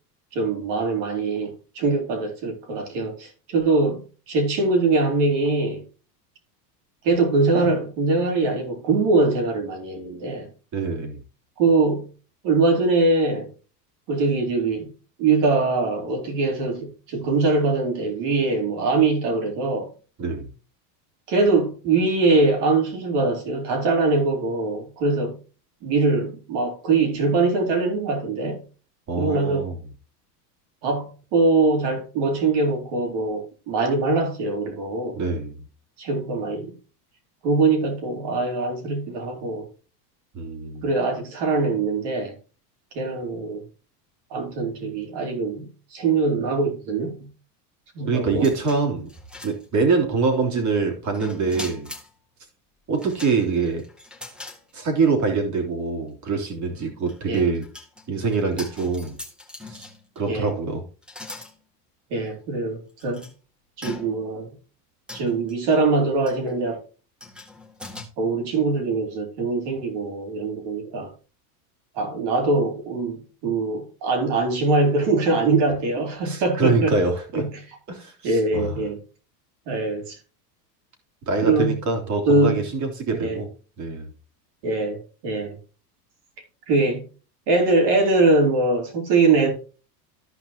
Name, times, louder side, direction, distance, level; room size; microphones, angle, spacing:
voice 1, 0.3-5.8 7.0-10.5 11.6-12.1 12.4-13.5 14.1-14.9 15.2-19.9 21.3-25.4 25.8-28.6 29.2-29.7 30.8-35.2 36.0-36.8 37.4-39.7 40.8-42.3 42.9-43.6 44.3-47.3 47.9-48.5 57.3-57.4 60.3-60.5 62.1-63.3 63.8-64.5 65.1-66.8 68.2-71.1 71.9-77.0 77.4-77.6 78.2-79.0 79.7-80.2 81.4-81.8 82.3-82.7 83.1-83.4 84.6-85.6 86.7-87.0 87.5-89.5, right 3 dB, 55° right, 4.0 m, -22 dB
voice 2, 10.7-11.2 20.2-20.5 29.1-29.7 35.1-35.6 40.3-40.8 48.1-49.1 49.4-51.9 52.9-53.8 54.7-57.6 58.1-59.2 59.7-59.8 60.1-60.8 76.2-77.4 77.9-78.8 81.3-83.5 83.8-84.1, right 4 dB, 35° right, 3.3 m, -24 dB
sound 1, 48.2-50.0 51.1-52.1 53.0-54.6 55.0-55.1 56.7-60.2 61.0-61.5 62.3-62.4 63.0-63.3 63.8-64.4 65.1-65.5 66.3-66.5 67.2-68.1, left 2 dB, ahead, 1.9 m, -40 dB
14.0 x 5.4 x 3.0 m
supercardioid pair, 115°, 49 cm